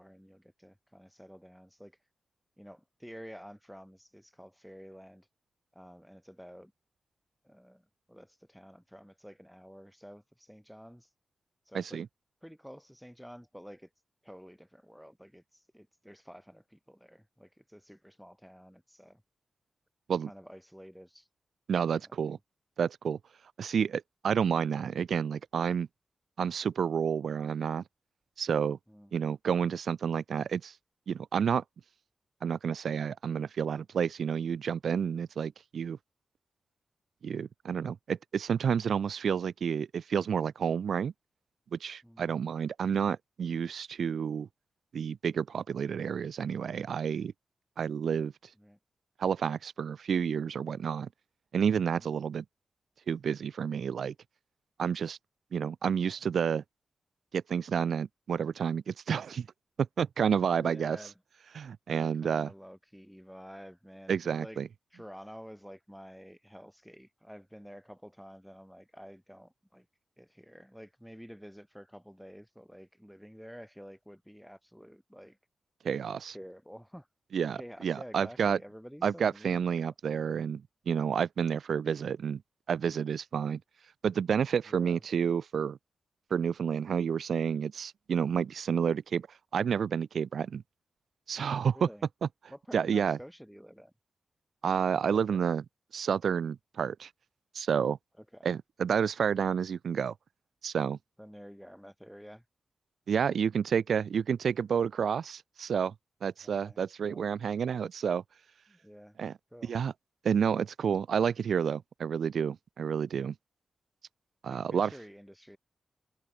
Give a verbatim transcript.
and you'll get to kind of settle down. So like, you know, the area I'm from is, is called Fairyland, um, and it's about uh, well, that's the town I'm from. It's like an hour south of Saint John's, so I it's like see. pretty close to Saint John's, but like it's totally different world. Like it's it's there's five hundred people there. Like it's a super small town. It's uh, Well, kind of isolated. no, that's Uh, cool. That's cool. See, uh, I don't mind that. Again, like I'm I'm super rural where I'm at. So, mm, you know, going to something like that, it's, you know, I'm not I'm not gonna say I, I'm gonna feel out of place. You know, you jump in and it's like you you I don't know. It, it sometimes it almost feels like you it feels more like home, right? Which I mm, don't mind. I'm not used to the bigger populated areas anyway. I I lived right. Halifax for a few years or whatnot, and even that's a little bit too busy for me. Like I'm just, you know, I'm used to the get things done at whatever time it gets done kind of vibe, I Yeah, guess. And kind uh of low key vibe, man. Like exactly. Toronto is like my hellscape. I've been there a couple times and I'm like, I don't like it here. Like maybe to visit for a couple days, but like living there, I feel like would be absolute like Chaos. terrible. Yeah, Chaos. yeah. Yeah, I've got exactly. Everybody's I've so got mean. family up there, and you know I've been there for a visit, and a visit is fine. But the benefit for me Yeah. too for for Newfoundland, how you were saying it's you know might be similar to Cape. I've never been to Cape Breton, so Really? What part of Nova yeah. Scotia do you live in? Uh, I live in the southern part, so Okay. eh, about as far down as you can go. So The near Yarmouth area. yeah, you can take a you can take a boat across. So that's Oh, uh nice. that's right where I'm hanging out. So Yeah. eh, Cool. yeah, and no, it's cool. I like it here though. I really do. I really do. Uh, a lot of Fishery industry.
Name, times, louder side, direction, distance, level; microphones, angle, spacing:
voice 1, 0.0-2.0 2.6-5.3 5.7-6.7 7.4-11.1 11.7-12.0 12.4-13.9 14.2-19.2 20.3-21.3 21.7-22.4 28.9-29.1 42.0-42.4 48.6-48.8 52.0-52.2 60.6-61.1 62.0-64.6 64.9-69.9 70.2-75.4 76.3-77.1 77.5-79.9 84.7-85.0 91.7-92.1 92.5-93.9 95.1-95.4 98.2-98.5 101.2-102.4 106.4-106.8 107.0-107.2 108.7-109.2 109.5-109.7 113.0-113.2 114.5-115.6, equal, ahead, 5.3 m, -50 dB
voice 2, 11.7-12.1 20.1-20.3 21.7-22.4 22.8-23.2 23.6-25.9 26.4-27.8 28.4-28.8 29.1-30.8 31.1-31.6 32.4-36.0 37.2-41.1 41.7-44.5 44.9-47.3 47.8-48.3 49.2-51.1 51.5-52.4 53.1-54.1 54.8-55.2 55.5-56.6 57.3-59.5 59.8-61.0 61.5-62.5 64.1-64.7 75.8-76.3 77.3-78.6 79.0-82.4 82.7-83.6 84.0-85.8 86.3-89.3 89.5-90.6 91.3-91.9 92.7-93.2 94.6-95.6 95.9-97.1 97.5-98.0 98.4-100.1 100.6-101.0 103.1-105.9 106.2-108.2 109.2-109.3 109.6-109.9 110.2-113.3 114.4-114.9, right 7 dB, 80° right, 0.6 m, -30 dB
cardioid pair, 80°, 0 cm